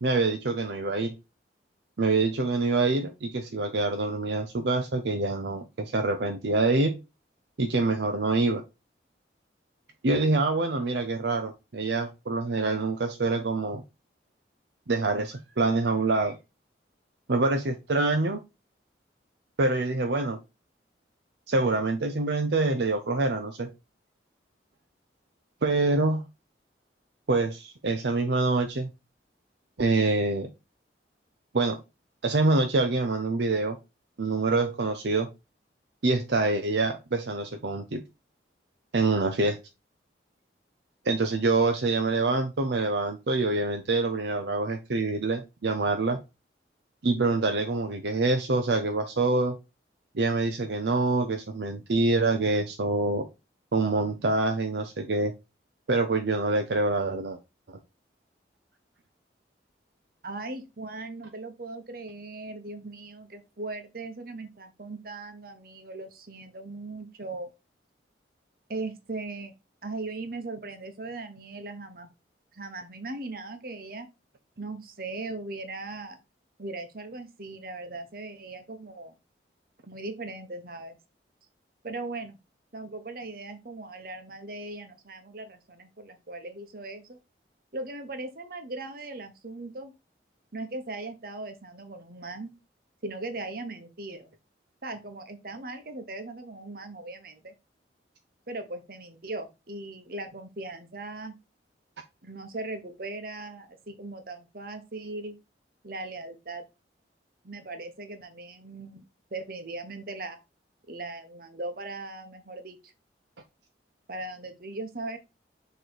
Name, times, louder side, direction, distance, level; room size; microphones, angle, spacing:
voice 1, 0.0-1.2 2.0-7.0 7.6-8.6 10.0-13.8 14.9-16.4 17.3-18.4 19.6-20.4 21.5-23.7 25.6-26.2 27.3-28.9 29.8-30.5 31.5-31.8 32.2-33.8 34.2-35.3 36.0-38.0 38.9-39.6 41.0-46.2 47.0-49.6 50.1-53.3 53.7-55.3 55.9-57.4, right 3 dB, 70° right, 0.7 m, -26 dB
voice 2, 60.2-67.5 68.7-69.5 69.8-72.1 72.5-74.1 74.6-76.2 76.6-79.2 79.9-81.0 81.8-82.4 82.7-87.2 87.7-89.9 90.5-92.5 93.0-94.3 94.8-97.5 98.5-101.3 102.2-105.4 105.8-106.7 107.4-109.0 109.3-110.4 110.9-112.9 114.1-115.2, right 2 dB, 55° right, 1.1 m, -38 dB
6.4 x 3.3 x 4.5 m
head